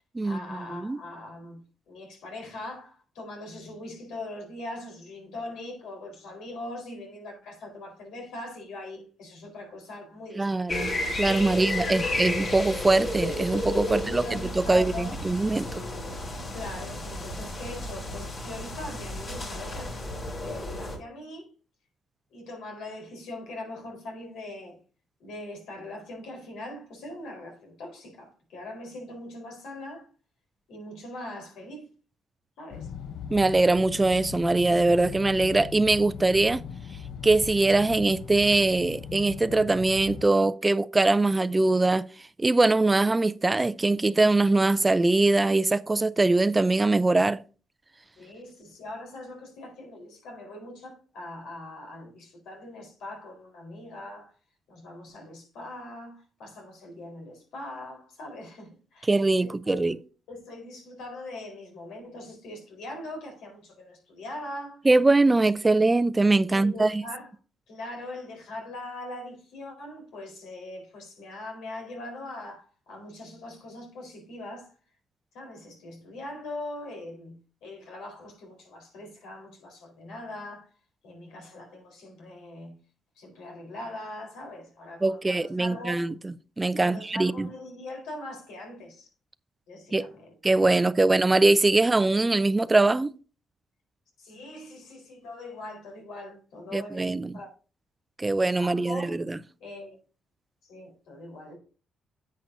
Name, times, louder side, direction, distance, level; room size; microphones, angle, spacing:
voice 1, 0.2-10.8 11.5-12.1 13.9-15.2 16.5-21.5 22.3-24.8 25.2-30.1 30.7-31.9 32.6-32.9 48.2-54.3 54.7-59.9 60.3-64.8 65.6-65.7 66.5-67.3 67.7-74.7 75.3-80.7 81.0-82.8 83.2-86.0 86.8-89.1 89.7-90.9 94.2-97.5 98.6-99.1 99.6-100.0 100.6-101.6, left 1 dB, 85° left, 4.0 m, -41 dB
voice 2, 10.3-15.8 33.3-36.6 37.2-42.1 42.4-47.4 59.1-60.0 64.9-67.0 85.0-86.1 86.6-87.5 89.9-90.0 90.4-93.1 96.7-97.3 98.2-99.4, right 2 dB, 20° right, 0.4 m, -22 dB
Wren in the evening, 10.7-21.0, left 1 dB, 45° left, 5.2 m, -32 dB
sound 1, 32.7-40.3, left 7 dB, 65° left, 0.7 m, -39 dB
10.0 x 8.4 x 2.6 m
cardioid pair, 90°, 0 cm